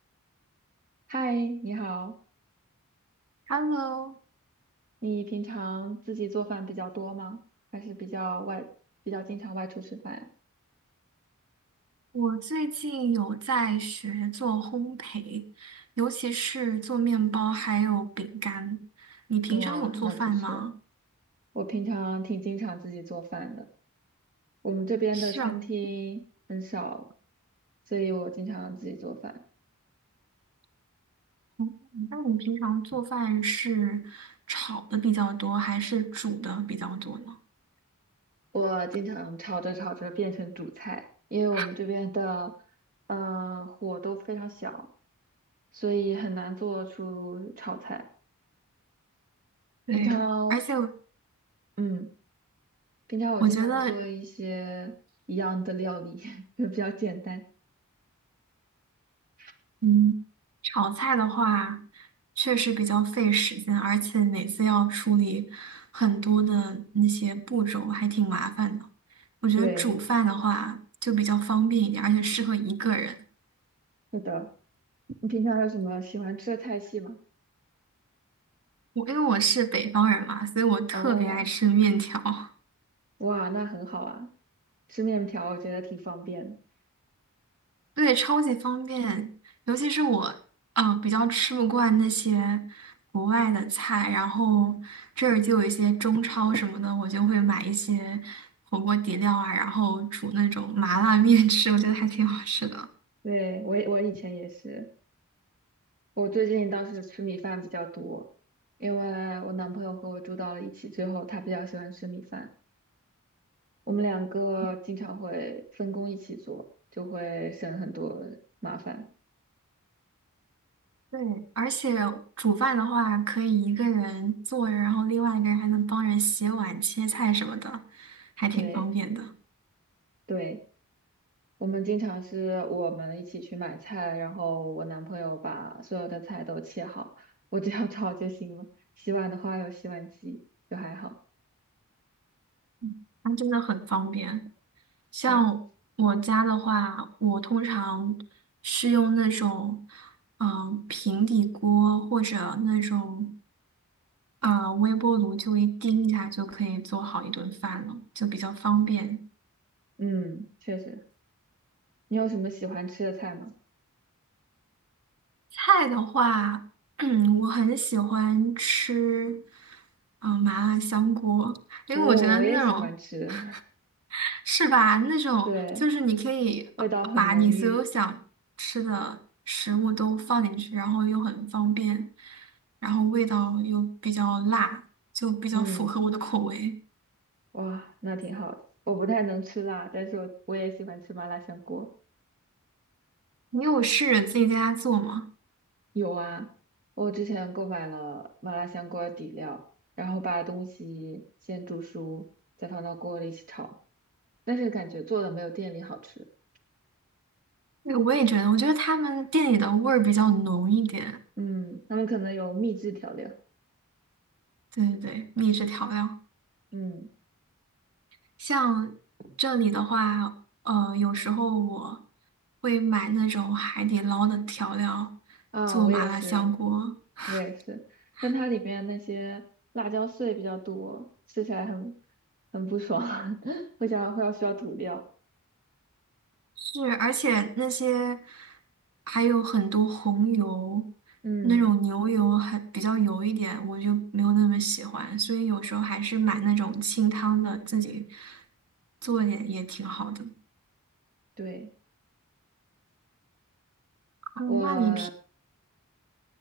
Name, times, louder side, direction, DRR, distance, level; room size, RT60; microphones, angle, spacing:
voice 1, 1.1-2.1 5.0-7.4 7.7-8.7 9.1-10.3 19.5-20.2 20.5-20.7 21.5-23.6 24.6-26.2 26.5-27.0 27.9-29.4 38.5-42.5 43.1-44.9 45.7-48.1 49.9-50.6 51.8-52.1 53.1-54.9 55.3-57.4 59.4-59.5 69.6-69.9 74.1-74.5 75.2-77.2 80.9-81.5 83.2-84.3 84.9-86.6 103.2-104.9 106.2-108.2 108.8-112.5 113.9-116.6 117.0-118.4 118.6-119.1 128.5-128.9 130.3-130.6 131.6-137.3 137.5-138.7 139.0-140.4 140.7-141.1 145.3-145.4 160.0-161.0 162.1-163.5 171.9-173.6 175.5-175.8 176.8-177.8 185.5-186.0 187.5-188.6 188.9-191.9 195.9-196.5 197.0-199.6 200.0-201.2 201.5-202.3 202.6-203.7 204.5-206.2 211.4-213.3 216.7-217.1 219.2-219.4 225.5-226.5 227.3-227.8 228.2-229.4 229.7-231.1 231.3-231.9 232.5-235.0 241.2-241.7 251.4-251.7 254.5-255.1, right 4 dB, 40° right, 5 dB, 2.1 m, -32 dB
voice 2, 3.5-4.1 12.1-18.8 19.3-20.8 25.2-25.6 31.6-37.4 41.6-41.7 49.9-50.2 50.5-50.9 53.4-53.9 59.8-60.2 60.6-61.8 62.4-68.9 69.4-73.2 78.9-82.5 88.0-89.3 89.7-90.4 90.8-98.4 98.7-102.9 121.1-127.8 128.4-129.3 142.8-142.9 143.2-144.4 145.1-145.6 146.0-148.2 148.6-150.1 150.4-153.3 154.4-159.2 165.5-166.6 167.0-169.4 170.2-172.9 173.3-173.4 174.1-175.5 175.8-176.7 177.2-178.2 178.6-179.2 179.5-182.4 182.8-184.8 185.1-186.8 193.5-195.3 207.8-211.2 214.8-216.1 218.4-218.9 219.4-220.3 220.6-222.0 222.6-225.1 225.7-227.4 228.2-228.3 236.6-238.5 239.1-240.9 241.4-248.4 249.0-250.3 254.4-255.1, right 7 dB, 85° right, 9 dB, 1.5 m, -26 dB
18.5 x 9.3 x 5.1 m, 0.40 s
head